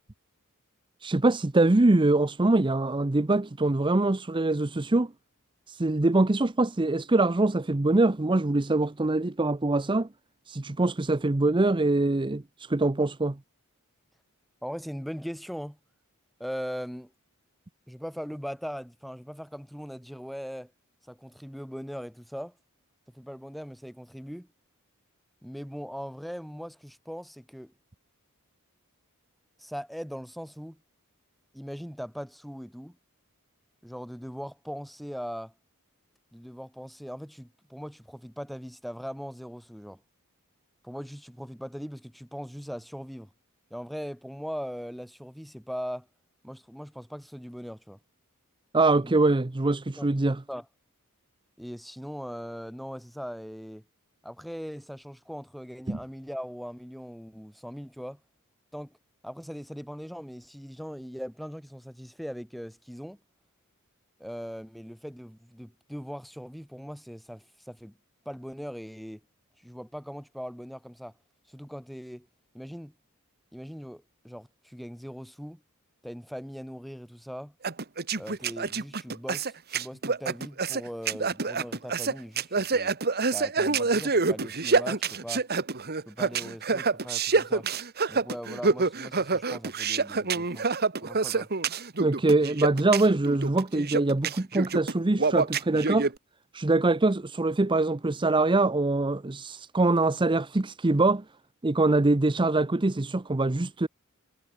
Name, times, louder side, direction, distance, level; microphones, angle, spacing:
voice 1, 1.0-5.1 5.7-10.1 10.5-13.4 48.7-50.4 55.9-56.0 92.0-96.1 96.5-101.2 101.6-103.9, right 2 dB, 20° right, 0.7 m, -24 dB
voice 2, 14.6-15.8 16.4-17.1 17.9-20.7 21.1-22.5 23.1-24.5 25.4-27.7 29.6-30.8 31.5-33.0 33.8-35.5 36.3-40.0 40.8-43.3 43.7-46.1 46.4-48.0 48.9-49.1 49.9-50.7 51.6-53.8 54.2-58.2 58.7-59.0 59.2-63.2 64.2-68.0 68.3-69.2 69.6-71.1 71.5-72.3 72.5-72.9 73.5-75.6 76.0-77.5 78.2-83.0 83.3-85.5 86.1-87.7 88.1-90.7 91.0-91.5, equal, ahead, 2.3 m, -40 dB
sound 1, 77.6-96.1, right 4 dB, 45° right, 1.6 m, -27 dB
head